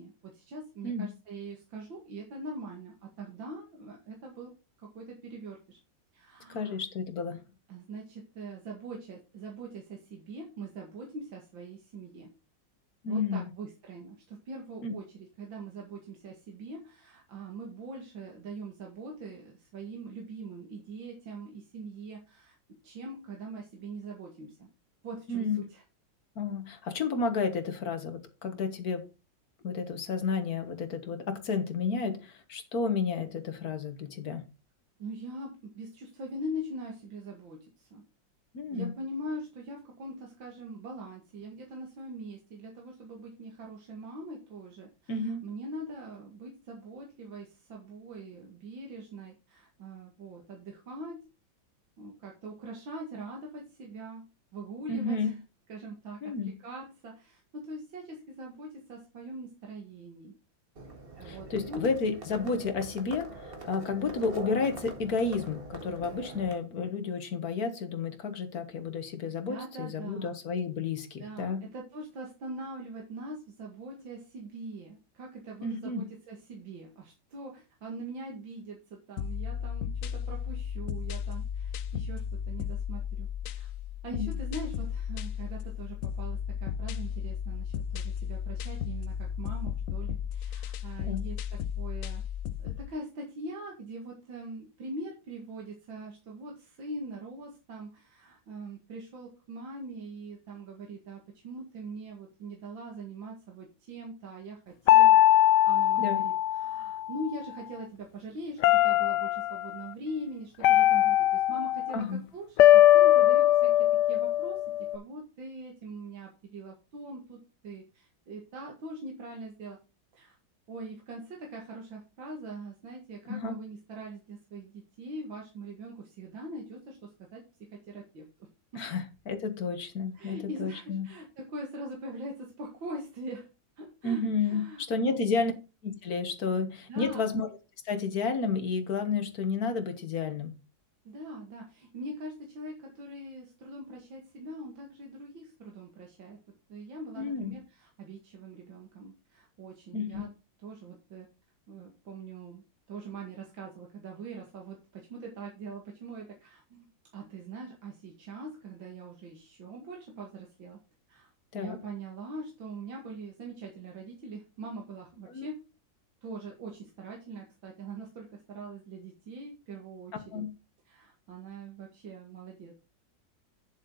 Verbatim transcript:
Вот сейчас, мне Мгм. кажется, я ей скажу, и это нормально, а тогда, э, это был какой-то перевертыш. Скажи, что это было? А, значит, э, забоча заботясь о себе, мы заботимся о своей семье. Вот так М. выстроено, что в первую М. очередь, когда мы заботимся о себе, а, мы больше даём заботы своим любимым: и детям, и семье, чем когда мы о себе не заботимся. Вот в чём М. суть. А, а в чём помогает эта фраза? Вот когда тебе вот это вот сознание, вот этот вот акценты меняют, что меняет эта фраза для тебя? Ну, я без чувства вины начинаю о себе заботиться. Я М. понимаю, что я в каком-то, скажем, балансе, я где-то на своём месте. Для того, чтобы быть мне хорошей мамой тоже, Мгм. мне надо быть заботливой с собой, бережной, а, вот, отдыхать, м, как-то украшать, радовать себя, выгуливать, Мгм. скажем так, М. отвлекаться. Ну, то есть всячески заботиться о своём настроении. Вот, То есть в потом этой заботе о себе, а, как будто бы убирается эгоизм, которого обычно, э, люди очень боятся и думают: "Как же так? Я буду о себе заботиться и забуду о Да-да-да. своих близких". Да, Да? это то, что останавливает нас в заботе о себе. Как это буду Мгм. заботиться о себе? А что? А на меня обидятся там, я там чё-то пропущу, я там ещё что-то не досмотрю. А ещё, М. ты знаешь, вот, э, когда-то тоже попалась такая фраза интересная насчёт тоже себя прощать, именно как маму, что ли. А, Так. есть такое э, такая статья, где вот, эм, пример приводится, что вот сын рос там, эм, пришёл к маме и там говорит: "А почему ты мне вот не дала заниматься вот тем-то, а я хотел?" А мама Да. говорит: "Ну, я же хотела тебя пожалеть, чтобы у тя было больше свободного времени", что-то в этом роде. То есть мама хотела Ага. как лучше, а сын задаёт всякие такие вопросы, типа: "Вот ты этим меня обделила в том, тут ты и та тоже неправильно сделала". Ой, и в конце такая хорошая фраза: "Знаете, как бы Ага. вы ни старались для своих детей, вашему ребёнку всегда найдётся, что сказать психотерапевту". Это точно, это И знаешь, точно. такое сразу появляется спокойствие. Мгм. Что нет Вот. идеальных родителей, что нет Да. возможности стать идеальным, и главное, что не надо быть идеальным. Да, да. И мне кажется, человек, который с трудом прощает себя, он также и других с трудом прощает. Вот я была, например, М. обидчивым ребёнком очень. Мгм. Я тоже вот, э, э, помню, тоже маме рассказывала, когда выросла: "Вот почему ты так делала, почему я так?" А ты знаешь, а сейчас, когда я уже ещё больше повзрослела, я Так. поняла, что у меня были замечательные родители. Мама была х М. вообще тоже очень старательная, кстати. Она настолько старалась для детей в первую очередь. Ага. Она вообще молодец.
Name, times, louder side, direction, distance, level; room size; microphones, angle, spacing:
voice 1, 0.0-4.6 4.8-5.8 6.1-6.8 7.7-12.3 13.1-22.6 22.8-24.7 25.0-25.8 35.0-38.0 38.7-51.2 52.0-54.2 54.5-55.3 55.7-60.3 61.2-61.9 69.3-70.4 71.2-83.7 84.0-91.4 91.8-92.2 92.6-114.6 114.9-119.8 120.1-120.4 120.7-127.5 127.7-128.3 128.7-128.8 130.1-133.5 133.8-135.2 135.4-135.5 136.9-137.3 141.0-146.4 146.7-150.3 150.6-151.3 151.7-152.6 152.9-156.9 157.1-160.8 161.1-161.3 161.6-165.6 166.2-170.4 170.9-172.8, right 2 dB, 80° right, 2.7 m, -42 dB
voice 2, 6.5-7.4 13.0-13.5 14.8-14.9 25.3-25.6 26.4-29.0 29.6-34.4 38.5-38.9 45.1-45.4 54.9-55.4 56.2-56.5 61.2-71.6 75.6-76.1 84.1-84.3 91.0-91.3 106.0-106.2 111.9-112.2 123.3-123.6 128.8-131.1 134.0-135.5 135.8-137.6 137.9-140.5 147.2-147.6 149.9-150.3 161.5-161.8 165.3-165.5 170.1-170.5, left 4 dB, 55° left, 1.8 m, -31 dB
Livestock farm animals working animals, 60.8-66.5, right 2 dB, 30° right, 1.7 m, -43 dB
sound 1, 79.2-92.9, left 8 dB, 90° left, 0.7 m, -34 dB
sound 2, 104.9-107.2 108.6-109.6 110.6-111.9 112.6-115.0, left 13 dB, 75° left, 1.2 m, -21 dB
9.2 x 7.3 x 3.9 m
omnidirectional pair, 2.1 m